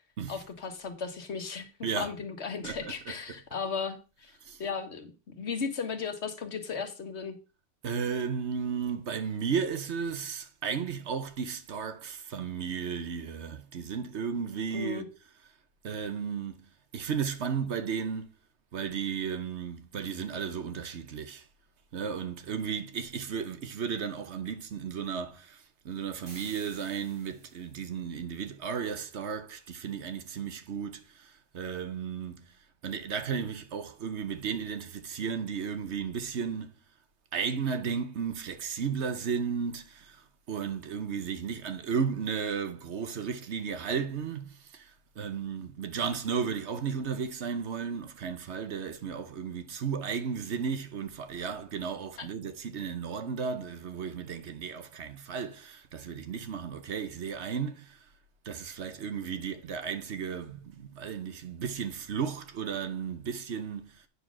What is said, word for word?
aufgepasst habe, dass ich mich warm Ja. genug eindecke. Aber ja, wie sieht's denn bei dir aus? Was kommt dir zuerst in den Sinn? Ähm, bei mir ist es eigentlich auch die Stark-Familie. Die sind irgendwie, Mhm. ähm, ich finde es spannend bei denen, weil die, ähm, weil die sind alle so unterschiedlich. Ne? Und irgendwie, ich, ich, wür- ich würde dann auch am liebsten in so einer, in so einer Familie sein mit äh, diesen Individuen. Arya Stark, die finde ich eigentlich ziemlich gut. Ähm, und da kann ich mich auch irgendwie mit denen identifizieren, die irgendwie ein bisschen eigener denken, flexibler sind und irgendwie sich nicht an irgendeine große Richtlinie halten. Ähm, mit Jon Snow würde ich auch nicht unterwegs sein wollen, auf keinen Fall. Der ist mir auch irgendwie zu eigensinnig und ver- ja, genau auch, ne, der zieht in den Norden da, wo ich mir denke, nee, auf keinen Fall. Das will ich nicht machen. Okay, ich sehe ein, das ist vielleicht irgendwie die, der einzige, weiß ich nicht, ein bisschen Flucht oder ein bisschen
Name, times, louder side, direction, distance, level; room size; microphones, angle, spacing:
voice 1, 0.3-4.3 4.6-7.4 14.7-15.1 52.2-52.3, left 5 dB, 65° left, 1.5 m, -36 dB
voice 2, 2.6-3.1 4.5-4.6 7.8-15.1 15.8-16.6 16.9-18.3 18.7-21.5 21.9-32.5 32.8-36.7 37.3-58.1 58.4-64.1, right 6 dB, 65° right, 1.1 m, -34 dB
sound 1, 26.3-27.8, right 3 dB, 45° right, 1.7 m, -51 dB
9.3 x 4.1 x 6.0 m
omnidirectional pair, 1.3 m